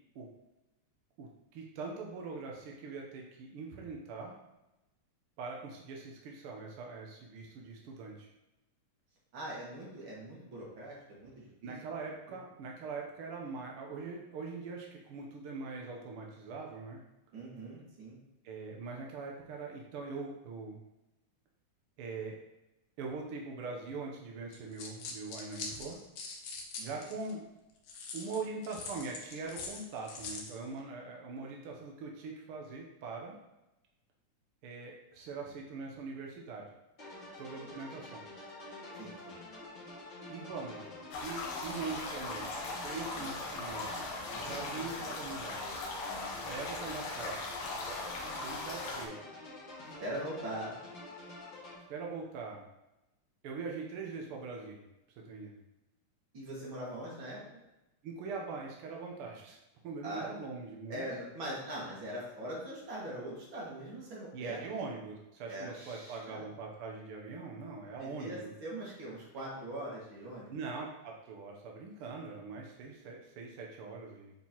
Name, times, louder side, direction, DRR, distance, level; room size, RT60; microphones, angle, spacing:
voice 1, 1.2-4.3 5.4-8.3 11.6-17.0 18.4-20.8 22.0-22.4 23.0-26.0 26.8-27.4 28.1-33.4 34.6-36.7 37.4-38.3 40.3-40.9 41.2-44.1 44.4-45.7 46.4-47.4 48.4-49.2 51.9-52.6 53.4-54.8 55.3-55.6 58.0-59.6 59.8-61.1 64.3-68.5 70.5-74.3, right 4 dB, 85° right, 0 dB, 1.2 m, -42 dB
voice 2, 9.3-11.7 17.3-18.2 26.8-26.9 39.0-39.4 44.3-44.6 50.0-50.7 56.3-57.4 60.0-60.3 60.9-64.6 65.5-66.5 68.0-70.5, right 1 dB, 40° right, -5 dB, 2.4 m, -42 dB
sound 1, 24.5-27.3 27.9-30.6, left 4 dB, 70° left, 1.7 m, -43 dB
sound 2, 37.0-51.7, left 2 dB, 40° left, 2.4 m, -48 dB
sound 3, 41.1-49.1, left 2 dB, 85° left, 2.6 m, -39 dB
8.9 x 4.5 x 2.9 m, 0.94 s
omnidirectional pair, 3.7 m